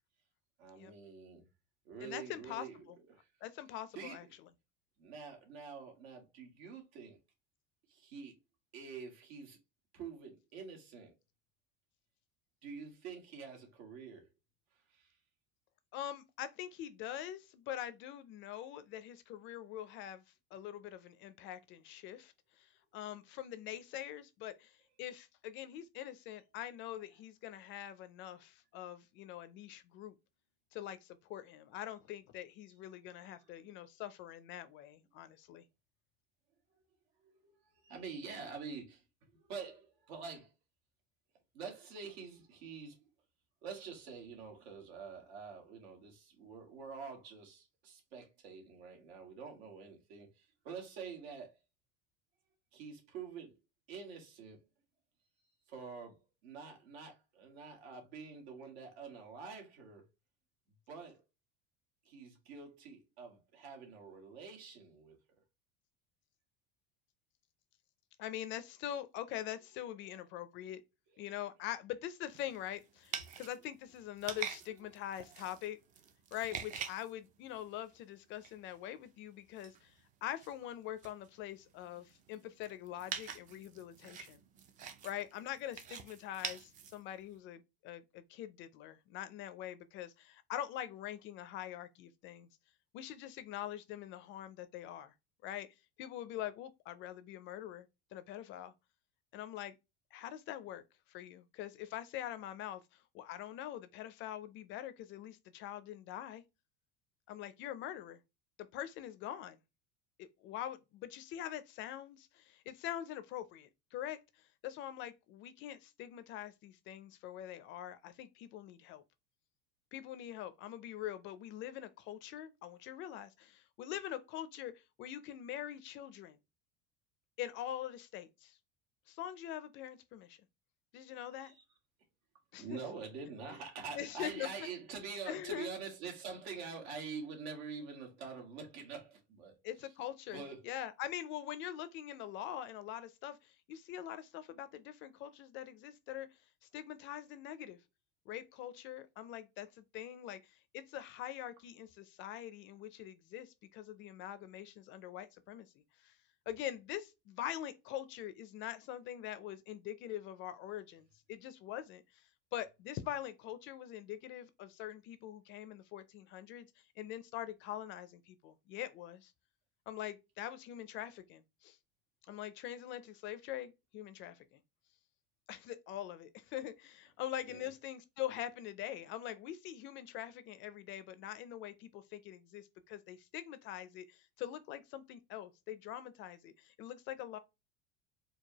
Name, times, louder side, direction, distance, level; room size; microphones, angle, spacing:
voice 1, 0.6-1.5 1.8-3.3 3.9-4.2 5.0-7.2 7.9-8.4 8.7-9.6 9.9-11.1 12.6-14.3 14.7-15.2 33.2-33.5 37.2-39.0 39.3-40.5 41.5-43.1 43.6-51.6 52.7-53.6 53.9-54.7 55.7-60.1 60.9-61.2 62.0-65.2 75.3-75.5 131.2-131.6 132.6-139.5 140.3-140.6 177.5-177.7, right 5 dB, 85° right, 1.7 m, -47 dB
voice 2, 2.0-2.6 3.4-4.3 15.9-20.2 20.5-22.7 22.9-30.2 30.7-35.7 68.2-70.8 71.2-75.8 76.3-79.9 80.2-84.4 85.0-92.5 92.9-95.1 95.4-95.7 96.0-98.7 99.3-99.7 100.1-100.8 101.1-102.8 103.1-106.4 107.3-108.2 108.7-109.6 110.2-114.2 114.6-119.0 119.9-124.7 125.0-126.4 127.4-128.6 129.1-130.4 130.9-131.5 132.5-132.8 133.9-134.5 135.3-135.7 139.6-146.3 146.7-147.8 148.3-155.7 156.0-156.1 156.5-162.2 162.5-166.7 167.0-169.3 169.9-171.8 172.3-174.6 175.5-187.4, left 12 dB, 40° left, 0.4 m, -44 dB
sound 1, 72.3-78.0 78.4-79.1 79.3-87.4, right 8 dB, 25° right, 0.4 m, -46 dB
4.5 x 2.3 x 2.8 m
cardioid pair, 155°, 31 cm